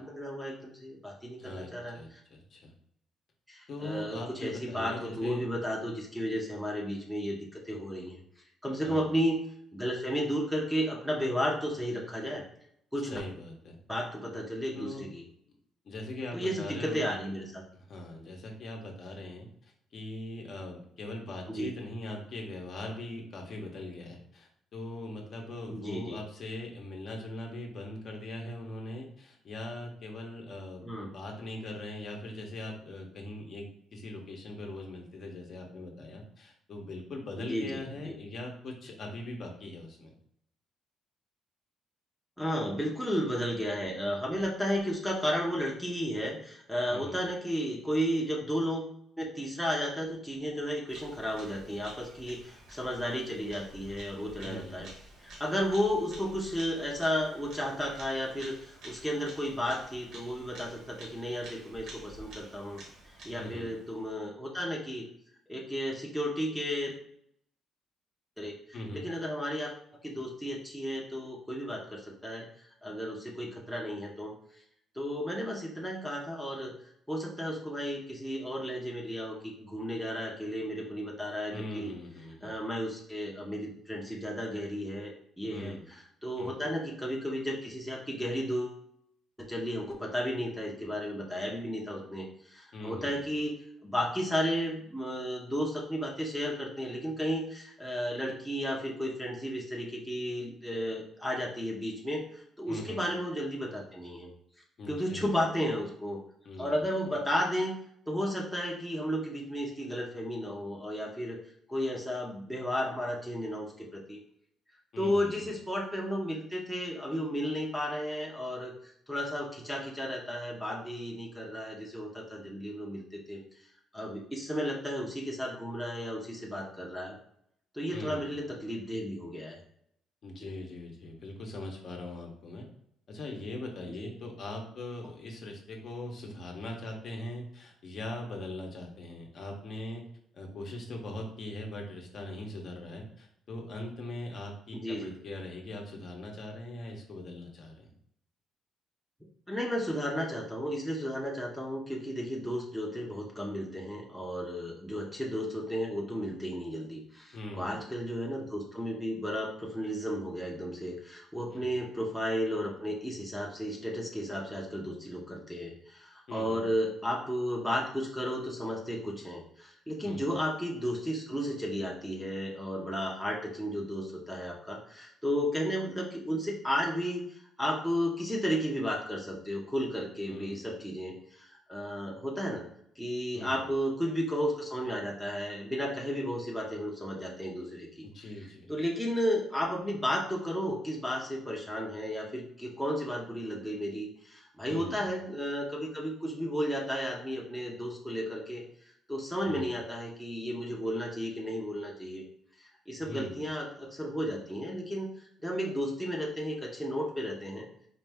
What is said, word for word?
बदला हुआ है एकदम से, बात ही नहीं करना चाह रहा है। अच्छा, अच्छा, अच्छा। तो अ, आप कुछ ये ऐसी बताइए बात हो तो वो जैसे भी बता दो जिसकी वज़ह से हमारे बीच में ये दिक्कतें हो रही हैं। कम से कम हाँ, अपनी गलतफ़हमी दूर करके अपना व्यवहार तो सही रखा जाए, कुछ सही बात है। बात तो पता चले एक-दूसरे तो की। जैसे कि आप तो ये सब बता रहे दिक्कतें हो आ रही हैं मेरे साथ। हाँ, जैसा कि आप बता रहे हैं कि अ, केवल जी, बातचीत नहीं आपके व्यवहार भी काफ़ी बदल गया है। तो मतलब वो जी, जी। आपसे मिलना-जुलना भी बंद कर दिया है उन्होंने या केवल अ, हुँ, बात नहीं कर रहे हैं या फिर जैसे आप अ, कहीं एक किसी लोकेशन पे रोज़ मिलते थे जैसे आपने बताया, तो बिल्कुल बदल जी, जी, गया है जी। या कुछ अभी भी बाकी है उसमें? हाँ, बिल्कुल बदल गया है। अ, हमें लगता है कि उसका कारण वो लड़की ही है। अ, हुँ, होता है हुँ। ना कि कोई जब दो लोग में तीसरा आ जाता है तो चीज़ें जो है इक्वेशन खराब हो जाती हैं, आपस की समझदारी चली जाती है और वो चला जाता है। हुँ, अगर वो उसको कुछ ऐसा वो चाहता था या फिर उसके अंदर कोई बात थी तो वो भी बता सकता था कि नहीं यार देखो मैं इसको पसंद करता हूँ या हुँ, हुँ, फिर तुम होता है ना कि एक सिक्योरिटी के करे। हुँ, हुँ। लेकिन अगर हमारी आपकी दोस्ती अच्छी है तो कोई भी बात कर सकता है, अगर उससे कोई खतरा नहीं है तो। तो मैंने बस इतना ही कहा था और हो सकता है उसको भाई किसी और लहजे में लिया हो कि घूमने जा रहा है अकेले, मेरे को नहीं बता रहा है जबकि हुँ, हुँ, हुँ। अ, मैं उससे अ, मेरी फ्रेंडशिप ज़्यादा गहरी है, ये है। हुँ, तो हुँ, होता है हुँ। ना कि कभी-कभी जब किसी से आपकी गहरी दोस्ती चल रही है, हमको पता भी नहीं था इसके बारे में, बताया भी नहीं था उसने। हुँ, होता है हुँ, कि बाकी सारे म दोस्त अपनी बातें शेयर करते हैं, लेकिन कहीं अ, लड़की या फिर कोई फ्रेंडशिप इस तरीके की अ, आ जाती है बीच में, तो हुँ, उसके हुँ। बारे में वो जल्दी बताते नहीं हैं, हुँ, क्योंकि सही बात छुपाते है। हैं उसको और हुँ, अगर वो बता दें, तो हो सकता है कि हम लोग के बीच में इसकी गलतफ़हमी ना हो और या फिर कोई ऐसा व्यवहार हमारा चेंज ना हो उसके प्रति। तो हुँ, हुँ, जिस हुँ। स्पॉट पे हम लोग मिलते थे, अभी वो मिल नहीं पा रहे हैं और थोड़ा-सा खिंचा-खिंचा रहता है, बात भी नहीं कर रहा है, जैसे होता था जनरली हम लोग मिलते थे। अब इस समय लगता है उसी के साथ घूम रहा है या उसी से बात कर रहा है, तो ये थोड़ा मेरे लिए हुँ। तकलीफ़देह भी हो गया है। जी, जी, जी। बिल्कुल समझ पा रहा हूँ आपको मैं। अच्छा ये बताइए जी। तो आप इस रिश्ते को सुधारना चाहते हैं या बदलना चाहते हैं? आपने अ, कोशिश तो बहुत की है बट रिश्ता नहीं सुधर रहा है। तो अंत में आपकी क्या जी, जी। प्रतिक्रिया रहेगी? आप सुधारना चाह रहे हैं या इसको बदलना चाह रहे हैं? नहीं, मैं सुधारना चाहता हूँ, इसलिए सुधारना चाहता हूँ क्योंकि देखिए दोस्त जो होते हैं बहुत कम मिलते हैं और जो अच्छे दोस्त होते हैं वो तो मिलते ही नहीं जल्दी। और हुँ, आजकल जो है ना दोस्तों में भी बड़ा प्रोफ़ेशनलिज़्म हो गया एकदम से। वो हुँ, अपने प्रोफ़ाइल और अपने इस हिसाब से स्टेटस के हिसाब से आजकल दोस्ती लोग करते हैं। हुँ, हुँ, और आप बात कुछ करो तो समझते कुछ हैं। लेकिन जो हुँ, आपकी दोस्ती शुरू से चली आती है और बड़ा हार्ट टचिंग जो दोस्त होता है आपका, तो कहने का मतलब कि उनसे आज भी आप किसी तरह की भी बात कर सकते हो, खुल कर के भी हुँ, सब चीज़ें। अ, होता है ना कि हुँ, आप हुँ। कुछ भी कहो उसको समझ में आ जाता है, बिना कहे भी बहुत सी बातें हम लोग समझ जाते हैं एक-दूसरे की। जी, जी। तो लेकिन आप अपनी बात तो करो, किस बात से परेशान हैं या फिर कि कौन-सी बात बुरी लग गई मेरी? भाई होता है हुँ, अ, कभी-कभी कुछ भी बोल जाता है आदमी अपने दोस्त को लेकर के, तो समझ में नहीं हुँ, आता है कि ये मुझे बोलना चाहिए कि नहीं बोलना चाहिए। ये सब हुँ, हुँ। गलतियाँ अक अक्सर हो जाती हैं, लेकिन जब हम एक दोस्ती में रहते हैं, एक अच्छे नोट पे रहते हैं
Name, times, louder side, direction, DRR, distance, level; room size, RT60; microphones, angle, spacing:
voice 1, 0.0-2.2 3.5-8.2 8.6-9.4 9.7-12.4 12.9-13.2 13.9-15.2 16.3-17.6 21.5-21.7 25.7-26.2 30.8-31.1 37.4-37.8 38.0-38.1 42.4-48.8 49.2-54.9 55.2-62.8 63.3-65.0 65.5-66.9 68.4-68.6 68.9-69.7 70.0-74.3 75.0-76.7 77.1-81.9 82.4-88.8 89.5-104.3 104.9-106.2 106.6-107.7 108.1-111.4 111.7-114.2 115.0-123.4 123.9-127.2 127.7-129.6 130.4-130.5 134.0-134.1 144.7-145.1 149.5-182.6 183.0-188.0 188.7-198.6 199.1-202.2 202.6-207.7, equal, ahead, -3 dB, 0.6 m, -33 dB
voice 2, 1.4-2.7 3.7-5.4 8.8-9.2 13.1-13.7 14.7-15.0 15.8-17.0 17.7-40.1 46.9-47.2 54.4-54.9 63.3-63.7 68.7-69.1 81.5-82.6 85.5-85.9 86.4-86.6 92.7-93.3 102.7-103.0 104.8-105.4 106.4-107.0 114.9-115.5 127.9-128.4 130.2-132.7 133.1-140.0 140.3-147.9 157.3-157.8 161.5-161.8 166.3-166.7 170.0-170.3 180.3-180.7 183.3-183.6 188.0-188.7 194.7-195.1 199.5-199.7 203.1-203.4, left 1 dB, 50° left, 1 dB, 0.8 m, -41 dB
Bird vocalization bird call bird song, 50.9-64.1, right 1 dB, 70° right, 1.4 m, -50 dB
4.1 x 2.5 x 3.4 m, 0.70 s
cardioid pair, 140°, 0 cm